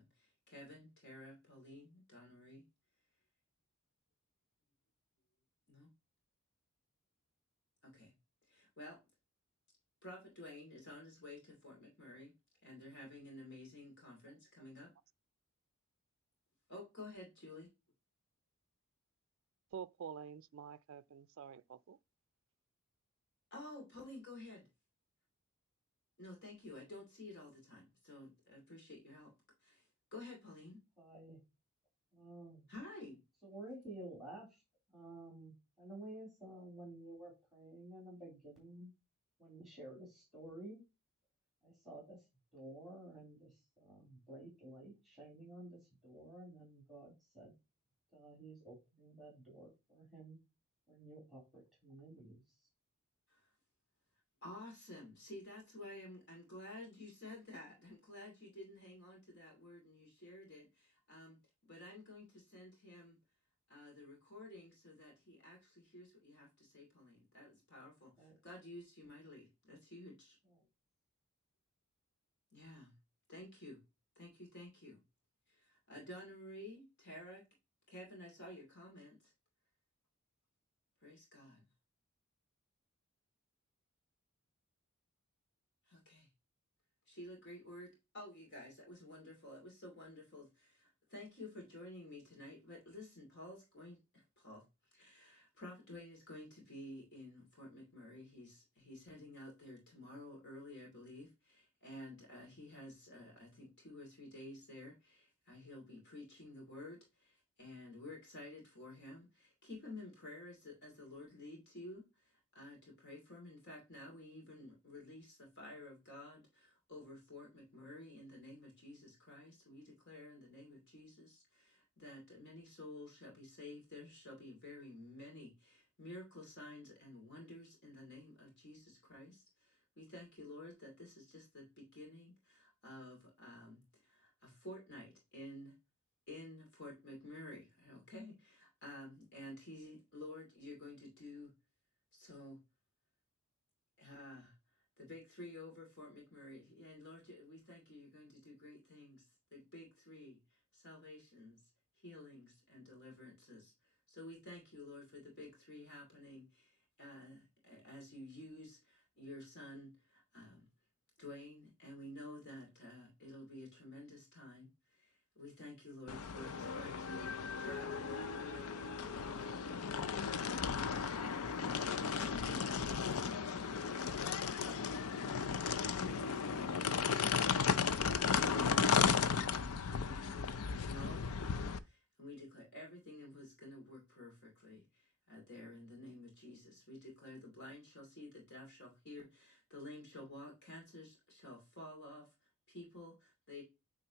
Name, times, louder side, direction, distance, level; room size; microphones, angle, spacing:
voice 1, 0.0-2.6 5.7-5.9 7.8-8.1 8.5-9.0 10.0-12.3 12.6-14.9 16.7-17.7 23.5-24.6 26.2-29.3 29.6-30.8 32.7-33.2 53.3-53.5 54.4-61.4 61.6-63.2 63.7-70.4 72.5-72.9 73.3-73.8 74.2-75.0 75.5-77.4 77.9-79.3 81.0-81.7 85.8-86.3 87.1-94.6 94.9-135.8 136.3-141.5 142.1-142.6 144.0-144.5 145.0-151.6 152.0-160.7 161.2-169.9 170.2-170.9 171.2-173.8 174.5-174.8 175.9-193.6, left 1 dB, 50° left, 2.6 m, -52 dB
voice 2, 19.7-22.0, right 7 dB, 65° right, 0.4 m, -48 dB
voice 3, 31.0-31.4 32.1-32.7 33.4-34.6 34.9-38.9 39.4-40.8 41.6-42.2 42.5-47.5 48.1-50.4 50.9-52.4 68.2-68.3 70.5-70.6, right 1 dB, ahead, 3.4 m, -53 dB
sound 1, 166.1-181.8, left 6 dB, 75° left, 0.5 m, -35 dB
8.8 x 3.8 x 2.9 m
head